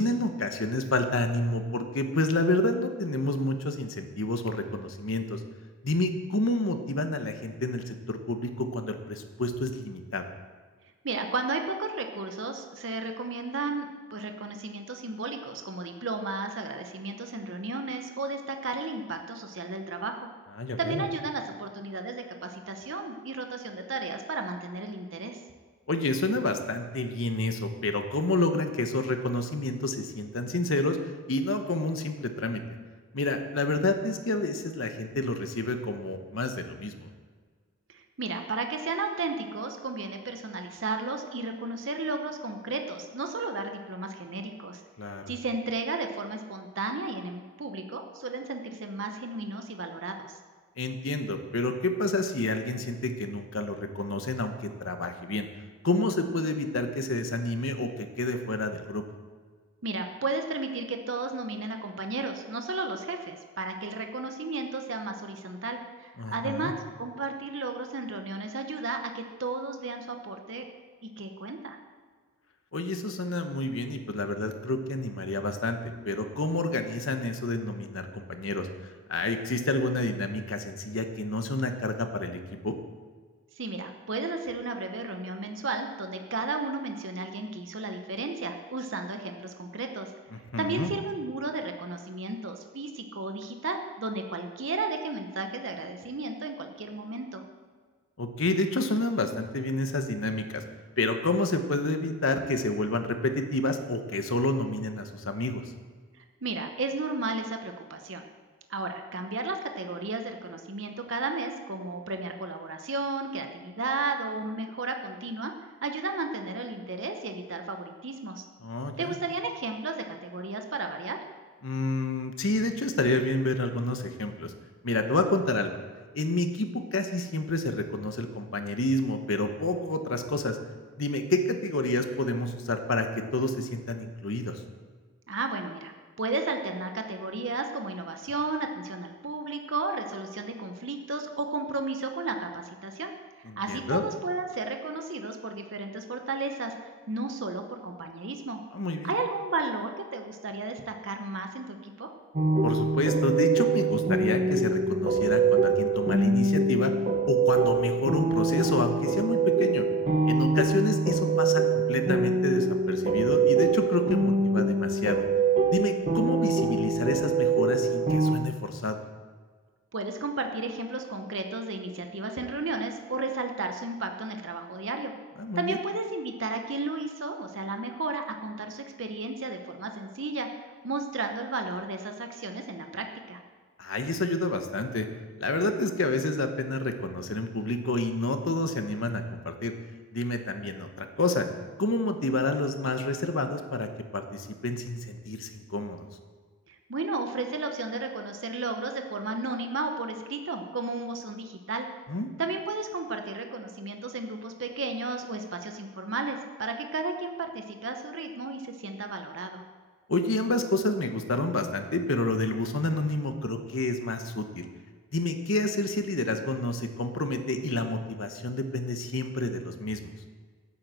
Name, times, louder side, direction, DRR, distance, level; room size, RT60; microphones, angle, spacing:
voice 1, 0.0-5.4 5.8-10.2 20.6-21.0 25.9-31.0 31.3-32.6 33.1-37.1 45.0-45.3 50.8-55.5 55.8-59.0 66.2-66.7 72.7-78.7 79.1-82.4 82.6-82.7 90.5-90.9 98.2-100.6 101.0-105.6 118.6-119.1 121.6-124.5 124.8-125.7 126.1-130.6 131.0-133.1 133.3-134.6 143.4-144.0 148.7-149.1 152.6-156.9 157.3-159.8 160.3-165.2 165.7-169.0 175.4-175.8 183.8-185.1 185.4-189.7 190.1-191.5 191.8-196.1 202.1-202.3 210.1-214.7 215.1-220.1, left 2 dB, 70° left, 7 dB, 1.0 m, -29 dB
voice 2, 11.0-20.3 20.8-25.4 37.9-44.8 45.3-50.1 59.8-70.6 71.0-71.8 83.6-90.1 90.6-97.4 106.4-108.3 108.7-115.5 115.8-118.4 119.0-121.2 135.3-135.9 136.2-143.1 143.6-148.6 149.0-152.1 169.9-175.1 175.6-180.5 180.8-183.4 196.7-201.9 202.4-209.6, right 3 dB, 60° right, 5 dB, 0.9 m, -33 dB
sound 1, 152.3-168.4, right 4 dB, 35° right, 0.8 m, -24 dB
8.3 x 8.0 x 7.6 m, 1.5 s
head